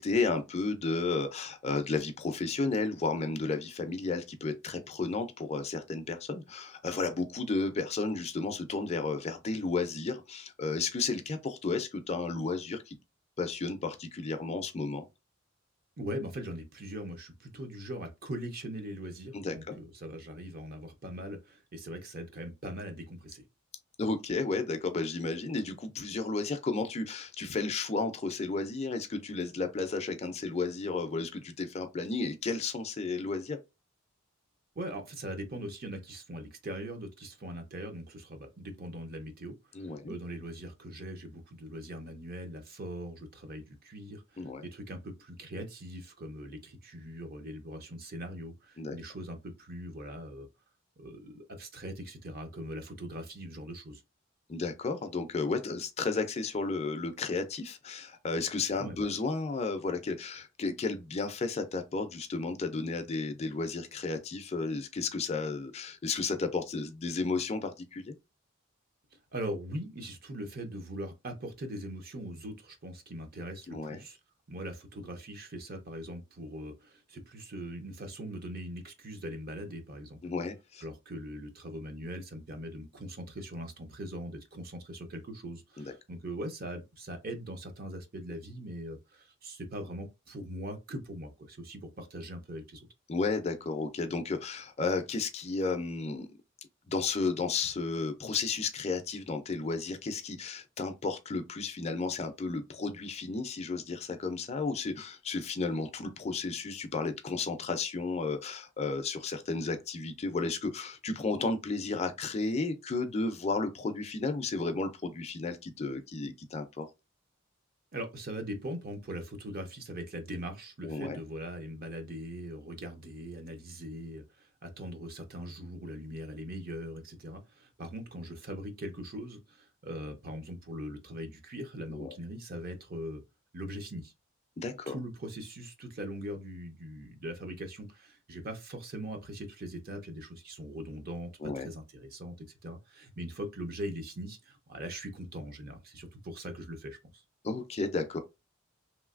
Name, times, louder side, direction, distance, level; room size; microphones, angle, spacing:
voice 1, 0.0-13.0 13.4-15.1 19.3-19.8 24.0-33.6 39.7-40.1 44.4-44.6 48.8-49.0 54.5-68.1 73.7-74.0 80.2-80.8 85.8-85.9 93.1-96.3 96.9-116.9 120.8-121.2 131.9-132.1 134.6-135.0 141.4-141.7 147.4-148.2, left 3 dB, 30° left, 0.4 m, -33 dB
voice 2, 16.0-23.5 34.8-50.5 51.0-54.0 58.8-59.1 69.3-74.2 74.5-80.2 80.8-92.9 117.9-133.2 133.5-134.1 134.9-147.2, equal, 45° right, 0.6 m, -41 dB
3.1 x 2.6 x 2.4 m
head